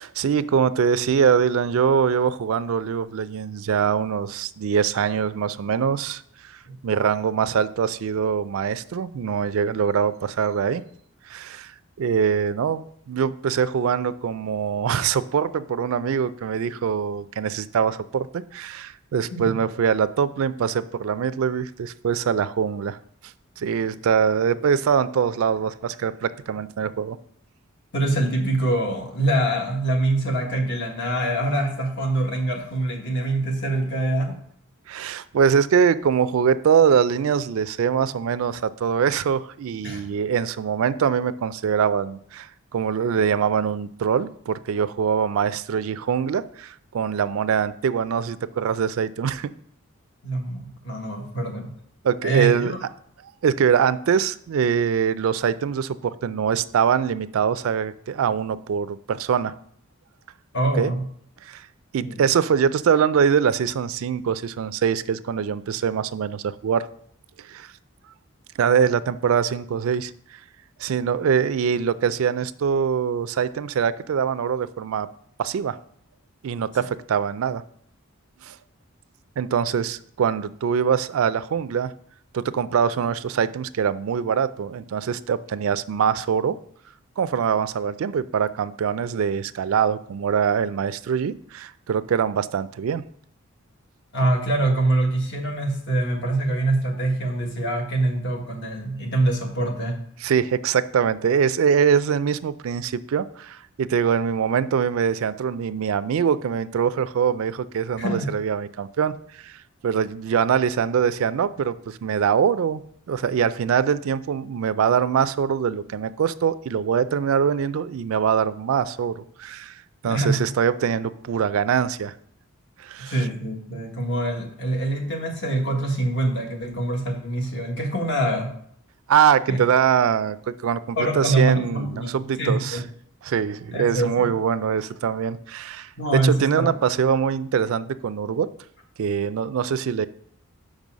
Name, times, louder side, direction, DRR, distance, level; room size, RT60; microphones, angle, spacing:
voice 1, 0.0-6.2 6.8-10.8 11.3-11.7 12.0-23.0 23.6-27.2 34.9-49.5 52.0-52.7 53.4-59.5 60.8-60.9 61.4-61.6 61.9-66.9 67.5-67.7 68.6-70.1 70.8-75.1 75.4-75.8 76.4-77.6 78.4-78.5 79.4-81.9 82.3-86.6 87.2-93.0 100.2-109.1 109.4-109.5 109.8-119.7 120.0-122.1 122.8-123.1 129.1-130.4 130.6-132.8 133.2-138.5 139.0-140.1, right 7 dB, 70° right, 15 dB, 0.3 m, -23 dB
voice 2, 27.9-34.4 39.8-40.0 50.2-51.7 52.2-52.8 60.5-61.0 62.0-62.2 94.1-100.0 108.0-108.3 120.0-120.4 123.0-128.5 129.5-129.6 131.0-132.8 133.7-134.3 136.0-136.7, right 2 dB, 55° left, 2 dB, 1.4 m, -24 dB
5.4 x 5.0 x 6.2 m, 0.65 s
head